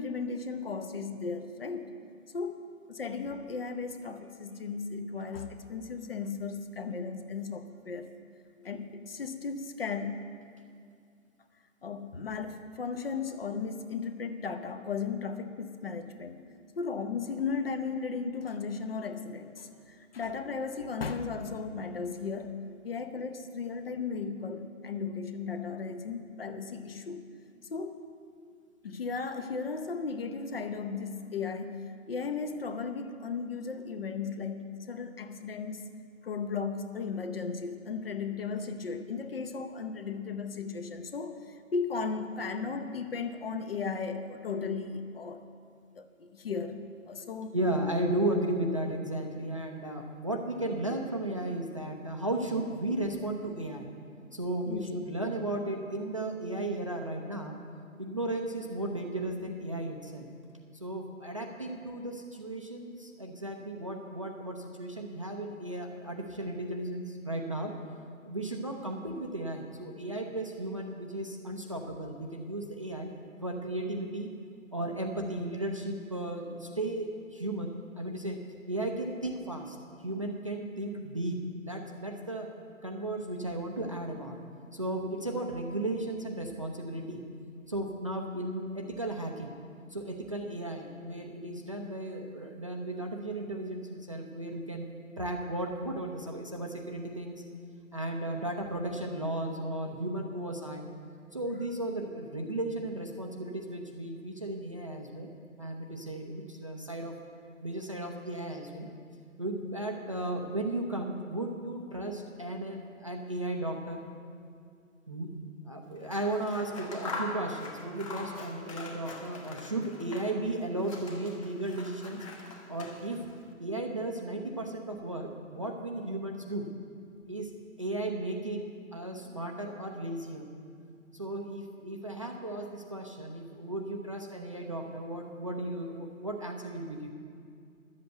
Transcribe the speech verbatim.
implementation cost is there, right? So setting up A I-based traffic systems requires expensive sensors, cameras, and software, and its systems can uh, malfunctions or misinterpret data, causing traffic mismanagement. So wrong signal timing leading to congestion or accidents. Data privacy concerns also matters here. A I collects real-time vehicle and location data, raising privacy issue. So here, here are some negative side of this A I. A I may struggle with unusual events like sudden accidents, roadblocks, or emergencies, unpredictable situation. In the case of unpredictable situations, so we con cannot depend on A I totally or here. So Yeah, I do agree with that exactly. And uh, what we can learn from A I is that uh, how should we respond to A I? So we should learn about it in the A I era right now. Ignorance is more dangerous than A I itself. So adapting to the situations, exactly what what what situation we have in A I, artificial intelligence right now, we should not compete with A I. So A I plus human, which is unstoppable. We can use the A I for creativity or empathy, leadership, uh, stay human. I mean to say, A I can think fast, human can think deep. That's that's the converse which I want to add about. So it's about regulations and responsibility. So now in ethical hacking, so ethical A I, where it is done by done with artificial intelligence itself, where we can track what what are the cyber cyber security things and uh, data protection laws or human oversight. So these are the regulation and responsibilities which we feature in A I as well. I am going to say it's the side of major side of A I as well. But uh, when you come, would you trust an an A I doctor? Hmm. Uh, I want to ask you a few questions. Would you trust an A I doctor, or should A I be allowed to make legal decisions? Or if A I does ninety percent of work, what will humans do? Is A I making us smarter or lazier? So if, if I have to ask this question, if would you trust an A I doctor, what what do you what answer will you give?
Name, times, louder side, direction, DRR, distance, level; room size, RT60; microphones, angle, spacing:
voice 1, 0.0-2.0 2.3-8.1 8.6-10.3 11.8-16.4 16.8-27.3 27.7-28.1 28.8-35.8 36.2-45.4 46.0-47.6 54.7-54.9 129.2-129.4, left 5 dB, 45° left, 9 dB, 0.8 m, -36 dB
voice 2, 47.5-53.9 54.3-57.6 58.0-60.3 60.7-67.7 68.2-73.1 73.4-74.3 74.7-78.4 78.7-79.8 80.0-82.5 82.8-84.4 84.7-87.2 87.7-89.5 89.9-94.9 95.2-97.3 97.9-100.8 101.3-105.3 105.6-107.2 107.6-108.9 109.4-114.0 115.1-115.3 115.6-122.2 122.7-123.3 123.6-126.7 127.3-127.5 127.8-130.5 131.1-137.1, right 1 dB, 25° right, 1 dB, 0.5 m, -35 dB
Scissors, 116.0-120.5 120.8-123.3, left 2 dB, 25° left, 1.1 m, -42 dB
11.5 x 7.8 x 7.9 m, 2.3 s
hypercardioid pair, 155°, 42 cm